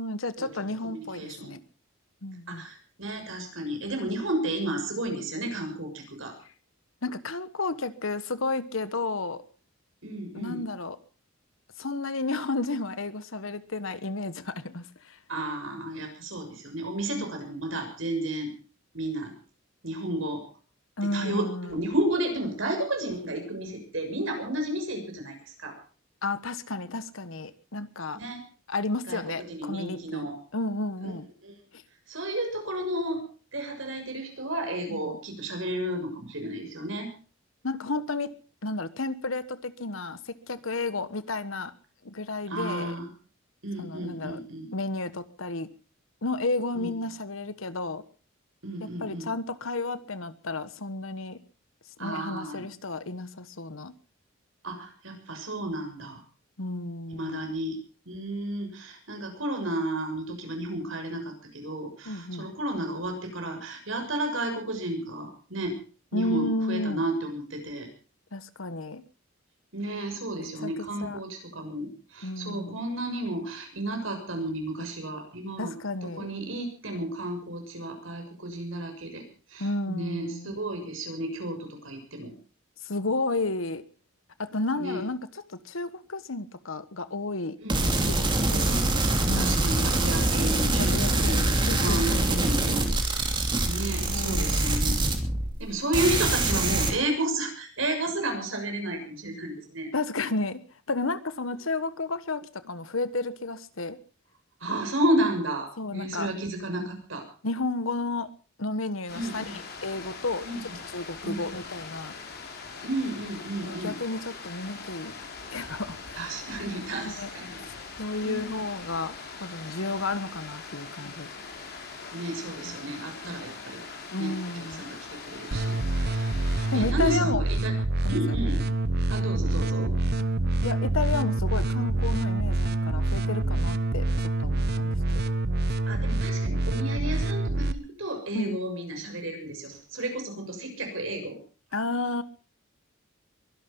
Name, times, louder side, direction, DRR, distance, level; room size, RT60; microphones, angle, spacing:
voice 1, 0.0-1.6 2.2-2.6 7.0-9.4 10.3-11.0 11.8-15.2 17.1-17.2 21.0-21.8 26.2-28.2 28.7-31.3 31.7-31.8 34.9-35.2 37.6-38.3 38.6-41.7 42.0-43.0 43.8-44.4 44.7-45.7 46.2-48.0 48.8-51.4 52.0-53.9 56.6-57.5 62.1-62.5 66.1-67.0 68.3-69.0 70.6-71.2 72.2-72.8 75.6-76.3 79.6-80.5 82.8-83.8 84.4-85.2 85.6-87.6 88.1-88.6 89.2-89.9 90.8-92.6 94.1-94.6 99.9-100.6 100.9-104.0 105.8-106.3 107.4-108.3 108.6-109.4 109.8-110.4 110.9-112.1 113.6-115.1 115.5-116.2 117.0-117.3 118.0-119.1 119.4-121.3 122.6-122.8 123.2-123.4 124.1-124.8 126.7-127.4 128.0-128.2 130.6-135.2 138.3-138.6 141.7-142.2, left 2 dB, 85° left, 14 dB, 1.4 m, -32 dB
voice 2, 0.8-1.6 2.5-6.3 10.0-10.6 15.3-18.5 18.9-19.3 19.8-20.4 21.1-25.8 28.1-28.4 29.1-29.2 29.5-30.4 31.0-31.1 31.4-31.5 32.1-33.2 33.5-37.1 42.5-43.1 43.6-44.7 46.7-46.9 48.6-49.3 52.0-52.7 54.6-56.2 57.1-57.8 58.0-65.8 66.1-67.9 69.7-75.7 76.0-79.2 79.5-82.3 84.8-85.0 87.6-87.9 88.5-88.9 89.3-92.9 93.3-95.0 95.6-99.9 104.6-107.2 109.1-109.6 110.4-110.8 111.2-111.4 112.8-114.0 116.1-117.6 118.2-118.5 122.1-123.8 124.2-125.8 126.1-127.7 128.1-128.7 129.1-129.9 135.9-141.4, right 1 dB, 75° right, 4 dB, 6.7 m, -32 dB
sound 1, 87.7-95.7 95.9-96.9, right 2 dB, 25° right, 2.9 m, -24 dB
sound 2, 109.1-126.9, left 4 dB, 50° left, 4.1 m, -42 dB
sound 3, 125.5-137.7, right 2 dB, 50° right, 0.9 m, -26 dB
23.0 x 11.5 x 5.4 m, 0.39 s
head